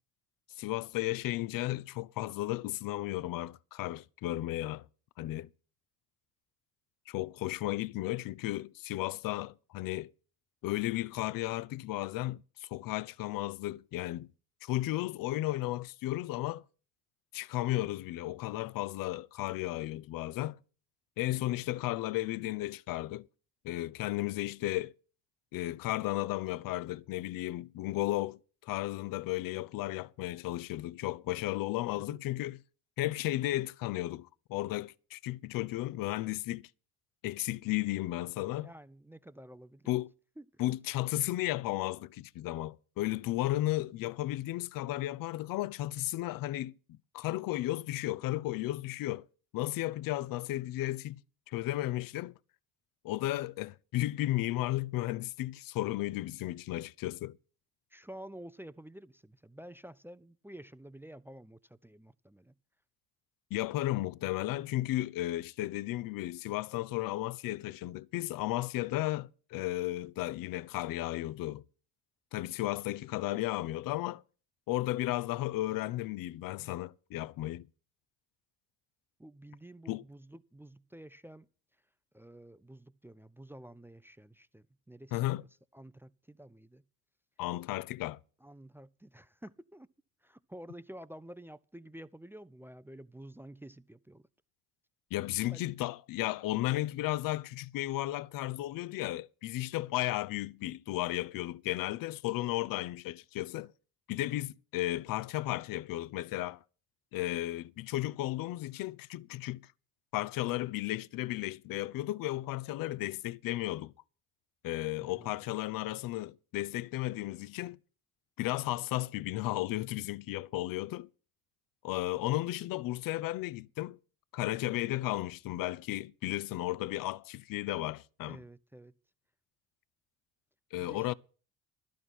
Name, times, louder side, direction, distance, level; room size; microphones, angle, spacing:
voice 1, 0.6-4.9 5.2-5.5 7.1-10.1 10.6-14.3 14.6-16.6 17.3-20.6 21.2-23.3 23.6-24.9 25.5-32.6 33.0-36.7 37.2-38.7 39.9-40.1 40.6-46.7 47.1-49.3 49.5-51.2 51.5-52.3 53.0-57.3 63.5-71.6 72.3-74.2 74.7-77.7 79.9-80.0 85.1-85.4 87.4-88.2 95.1-103.7 104.1-106.6 107.1-109.7 110.1-113.9 114.6-117.8 118.4-121.1 121.8-124.0 124.3-128.4 130.7-131.1, left 16 dB, 50° left, 0.6 m, -34 dB
voice 2, 38.5-39.9 40.4-40.6 57.9-62.5 79.2-81.5 82.1-85.4 85.7-86.8 88.4-89.9 90.2-94.3 95.4-95.6 115.0-115.5 128.3-128.9 130.7-131.1, right 1 dB, 5° right, 0.5 m, -50 dB
12.5 x 6.3 x 8.9 m
hypercardioid pair, 55°, 43 cm